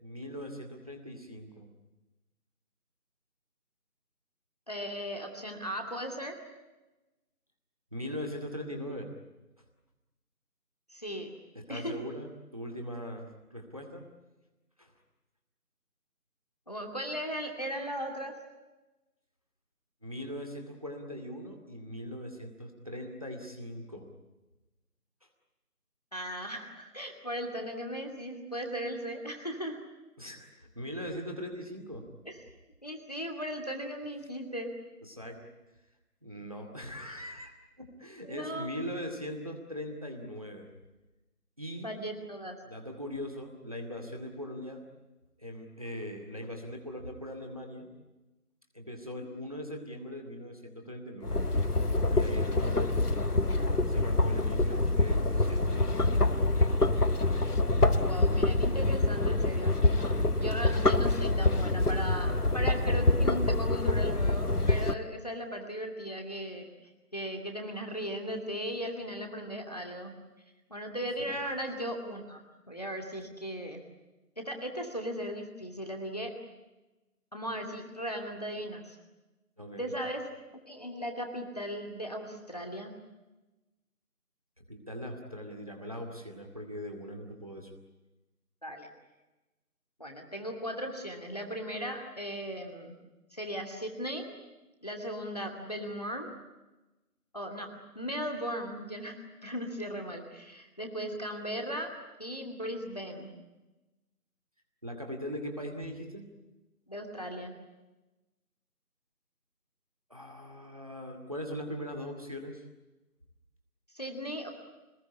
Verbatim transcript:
en mil novecientos treinta y cinco. Eh, opción A puede ser. mil novecientos treinta y nueve. Sí. ¿Estás segura? ¿Tu última respuesta? ¿Cuáles eran las otras? mil novecientos cuarenta y uno y mil novecientos treinta y cinco. Ah, por el tono que me decís, puede ser el C. mil novecientos treinta y cinco. Y sí, por el tono que me dijiste. Exacto. No. Es no. mil novecientos treinta y nueve. Y fallé todas. Dato curioso, la invasión de Polonia, en, eh, la invasión de Polonia por Alemania empezó el primero de septiembre de mil novecientos treinta y nueve. Se marcó el inicio de... Wow, mira qué interesante, en serio. Yo realmente no soy tan buena para, para creo que tiene un tema cultural nuevo, pero esa es la parte divertida que, que, que terminas riéndote y al final aprendes algo. Bueno, te voy a tirar ahora yo una. Voy a ver si es que... Esta, esta suele ser difícil, así que vamos a ver si realmente adivinas. Okay. ¿Te sabes cuál es la capital de Australia? Capital de Australia, dígame las opciones porque de una no te puedo decir. Dale. Bueno, tengo cuatro opciones. La primera eh, sería Sydney, la segunda Melbourne, o oh, no, Melbourne, yo no pronuncié re mal. Después Canberra y Brisbane. ¿La capital de qué país me dijiste? De Australia. Ah, ¿cuáles son las primeras dos opciones? Sydney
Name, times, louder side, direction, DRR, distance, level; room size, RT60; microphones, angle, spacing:
voice 1, 0.0-1.7 7.9-9.1 11.5-14.0 14.8-14.9 20.0-24.1 30.2-32.0 35.0-35.4 36.2-40.7 41.6-41.9 42.6-44.8 45.4-47.9 48.7-51.4 52.1-52.9 53.9-56.7 71.2-71.4 79.6-79.9 84.7-87.7 104.8-106.3 110.1-112.6, equal, 25° right, 3 dB, 2.3 m, -40 dB
voice 2, 4.7-6.4 10.9-11.3 11.7-12.0 16.7-18.3 26.1-29.8 32.3-32.4 32.8-34.7 38.2-38.7 41.8-42.6 58.0-60.1 60.4-66.7 67.1-70.1 70.7-72.4 72.7-73.8 74.4-76.3 77.3-79.0 79.8-80.2 80.7-83.0 88.6-88.9 90.0-93.0 93.3-94.3 94.8-96.3 97.3-97.7 97.9-101.9 102.2-103.3 106.9-107.5 113.9-114.5, equal, 25° left, 4 dB, 2.5 m, -37 dB
sound 1, 51.2-64.9, left 2 dB, 75° left, 1.8 m, -26 dB
26.5 x 20.5 x 9.8 m, 1.1 s
figure-of-eight pair, 175°, 46 cm